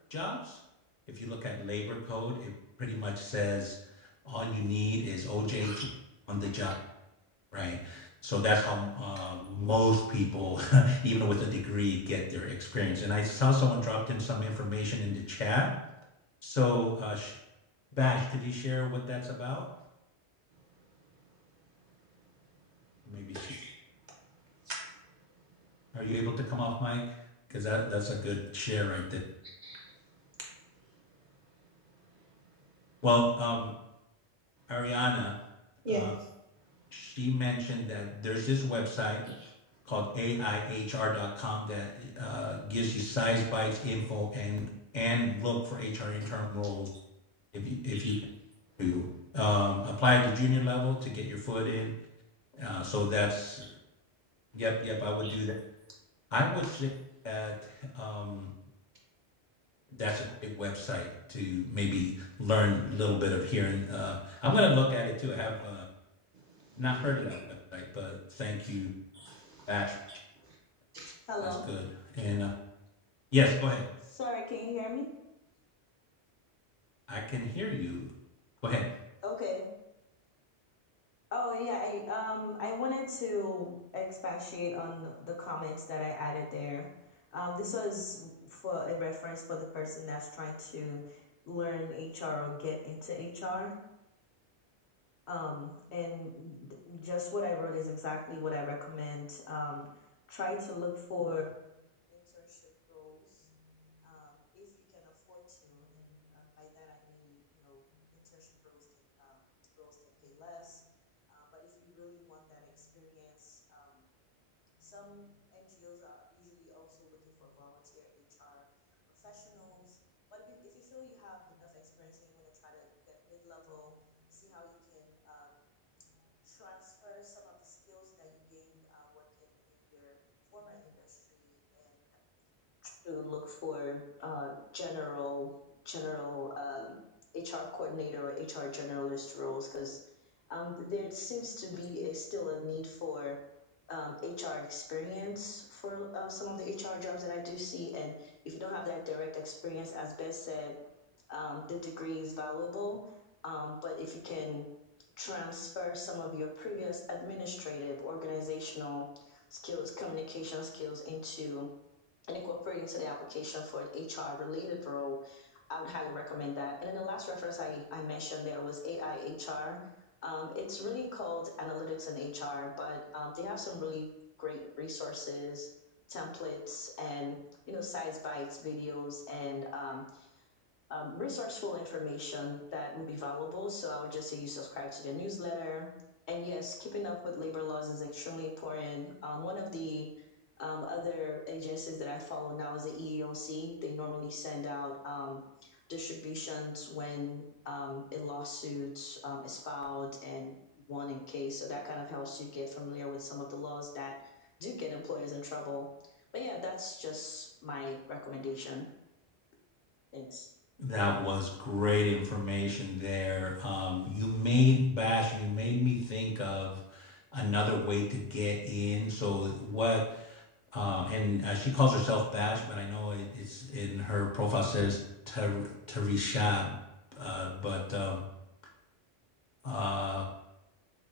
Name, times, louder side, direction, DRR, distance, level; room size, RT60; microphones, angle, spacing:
voice 1, 0.1-0.6 1.1-2.5 2.8-5.7 6.3-6.7 7.5-15.7 16.4-17.4 18.0-19.6 23.1-23.5 25.9-27.2 27.5-29.2 33.0-33.7 34.7-35.3 35.9-36.1 36.9-39.2 39.9-44.7 44.9-46.9 47.6-48.2 48.8-49.1 49.3-51.9 52.6-53.7 54.5-55.5 56.3-56.9 57.2-58.5 60.0-65.8 66.8-67.4 67.7-68.9 69.7-69.9 71.4-71.8 72.1-72.5 73.3-73.9 77.1-78.1 78.6-78.9 210.8-220.4 220.7-225.0 225.3-226.7 227.2-228.2 229.6-230.2, left 3 dB, 50° left, -1 dB, 0.7 m, -31 dB
voice 2, 23.3-23.8 24.6-25.4 25.8-25.9 29.4-33.0 35.8-36.3 36.8-36.9 39.2-39.5 47.9-48.2 55.2-55.4 60.1-60.2 66.3-67.0 67.3-67.4 68.6-68.8 69.1-69.7 70.1-70.2 70.4-70.6 70.9-71.1, right 2 dB, 45° right, -2 dB, 0.7 m, -43 dB
voice 3, 71.3-71.7 74.1-75.1 79.2-79.7 81.3-93.8 95.3-99.9 100.3-101.8 102.1-102.6 102.9-103.2 103.5-104.6 104.9-107.4 107.6-107.8 108.3-108.8 109.2-109.4 109.8-109.9 110.2-110.8 111.3-111.4 111.8-113.9 114.8-115.3 115.5-117.1 117.4-118.1 118.4-118.6 119.2-119.9 120.3-120.6 120.9-121.7 122.0-123.9 124.3-125.5 126.5-129.2 129.9-130.2 130.5-131.0 131.7-131.9 133.0-135.5 135.8-137.0 137.3-140.0 140.5-143.4 143.9-150.7 151.3-153.1 153.4-154.7 155.2-161.7 162.3-169.8 170.2-174.1 174.4-175.7 176.1-177.4 177.7-180.3 180.9-185.9 186.3-190.1 190.6-195.4 195.9-200.5 200.9-204.1 204.6-205.9 206.3-208.9 210.1-210.5, left 4 dB, 75° left, 1 dB, 1.0 m, -39 dB
3.5 x 3.1 x 2.6 m, 0.88 s
omnidirectional pair, 1.1 m